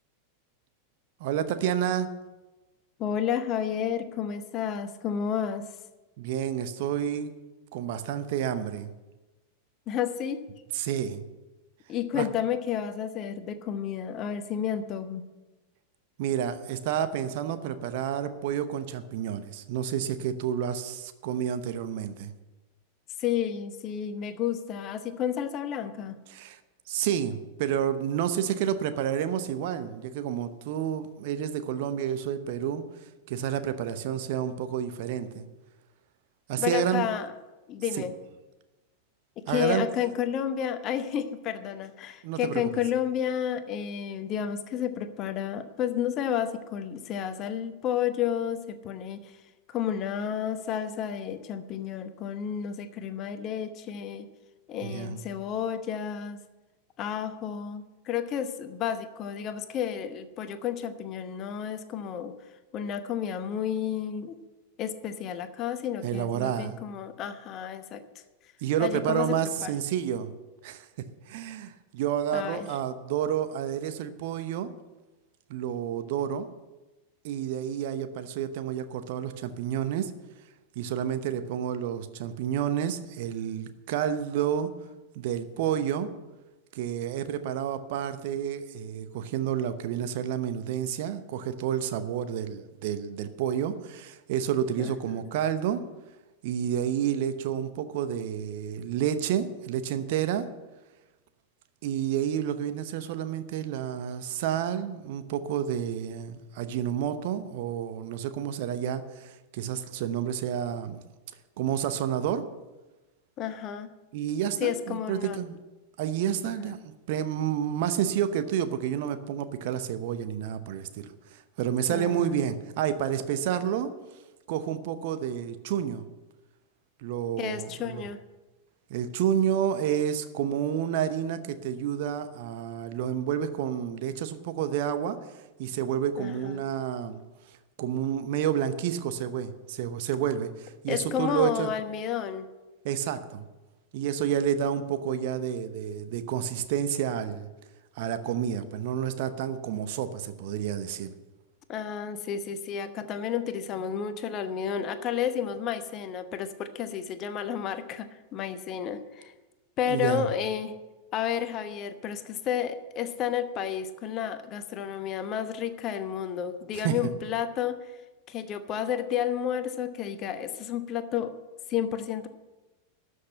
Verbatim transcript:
Hola Tatiana, Hola Javier, ¿cómo estás? ¿Cómo vas? bien, estoy con bastante hambre. ¿Ah, sí? Sí, Y ah, cuéntame qué vas a hacer de comida, a ver si me antojo. mira, estaba pensando preparar pollo con champiñones. No sé si es que tú lo has comido anteriormente. Sí, sí, me gusta. ¿Así con salsa blanca? Sí, pero no sé si es que lo prepararemos igual, ya que como tú eres de Colombia y yo soy de Perú, quizás la preparación sea un poco diferente. Así Bueno, a gran... acá, dime, Sí, a que gran... acá en Colombia, ay, perdona, No que te acá en preocupes. Colombia, eh, digamos que se prepara, pues no sé, básico, se asa el pollo, se pone como una salsa de champiñón con, no sé, crema de leche, Ya. eh, cebollas, ajo, creo que es básico, digamos que el pollo con champiñón no es como una comida muy especial acá, sino que es más bien Elaborada. como, ajá, exacto. Y yo lo Allí cómo preparo se más prepara. sencillo. Yo A agarro, ver. adoro, aderezo el pollo, lo doro y de ahí ya, ya para eso ya tengo ya cortados los champiñones y solamente le pongo los champiñones, el caldo del pollo que he preparado aparte, eh, cogiendo lo que viene a ser la menudencia, coge todo el sabor del, del del pollo, eso lo utilizo como Ajá. caldo y de ahí le echo un poco de leche, leche entera y de ahí lo que viene a ser solamente la sal, un poco de Ajinomoto, o no sé cómo será ya, quizás el nombre sea como un sazonador. Ajá. Y ya Sí, está, es como práctica. no. Ahí ya está, ya. Pre- Más sencillo que el tuyo, porque yo no me pongo a picar la cebolla ni nada por el estilo. Pero me sale muy bien. Ah, y para espesarlo, cojo un poco de chuño. ¿Qué es Lo, chuño? lo- el chuño es como una harina que te ayuda a, lo envuelves con, le echas un poco de agua y se vuelve como Ajá. una, como un medio blanquizco se vuelve, se, se vuelve. Y Es eso tú lo como echas, almidón. exacto. Y eso ya le da un poco ya de, de- de consistencia al- a la comida, pues no, no está tan como sopa, se podría decir. Ah, sí, sí, sí. Acá también utilizamos mucho el almidón. Acá le decimos maicena, pero es porque así se llama la marca, maicena. Ya. Pero, eh, a ver, Javier, pero es que usted está en el país con la gastronomía más rica del mundo. Dígame un plato que yo pueda hacer de almuerzo que diga, este es un plato cien por ciento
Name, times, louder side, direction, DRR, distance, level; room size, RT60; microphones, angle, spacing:
voice 1, 1.2-2.1 6.2-7.3 7.7-8.9 10.7-11.2 12.1-12.2 16.2-22.3 26.3-26.6 26.9-32.8 33.3-35.5 36.5-37.1 38.0-38.1 39.5-39.9 42.2-42.6 54.8-55.2 66.0-66.8 68.6-70.3 70.6-70.9 71.3-74.7 75.5-76.5 77.2-80.1 80.8-84.7 85.1-86.1 86.7-95.8 96.4-100.5 101.8-111.0 111.6-112.4 114.1-115.5 116.0-123.9 124.5-126.1 127.0-128.0 128.9-137.2 137.8-141.7 142.8-143.4 143.9-147.5 148.0-151.1 159.9-160.3 166.8-167.1, right 9 dB, 50° right, 10 dB, 0.9 m, -30 dB
voice 2, 3.0-5.7 9.9-10.4 11.9-15.2 23.2-26.1 36.6-37.3 37.7-38.1 39.5-49.3 49.7-54.3 54.7-56.4 57.0-62.3 62.7-64.4 64.8-68.0 68.8-69.7 72.3-72.7 94.8-94.9 113.4-113.9 114.6-115.4 121.9-122.5 127.4-128.2 136.2-136.6 140.9-142.5 151.7-159.3 159.8-160.7 161.1-167.9 168.3-171.3 171.7-172.3, left 9 dB, 35° left, 10 dB, 1.0 m, -31 dB
13.0 x 6.5 x 9.0 m, 1.1 s
figure-of-eight pair, 90°, 0 cm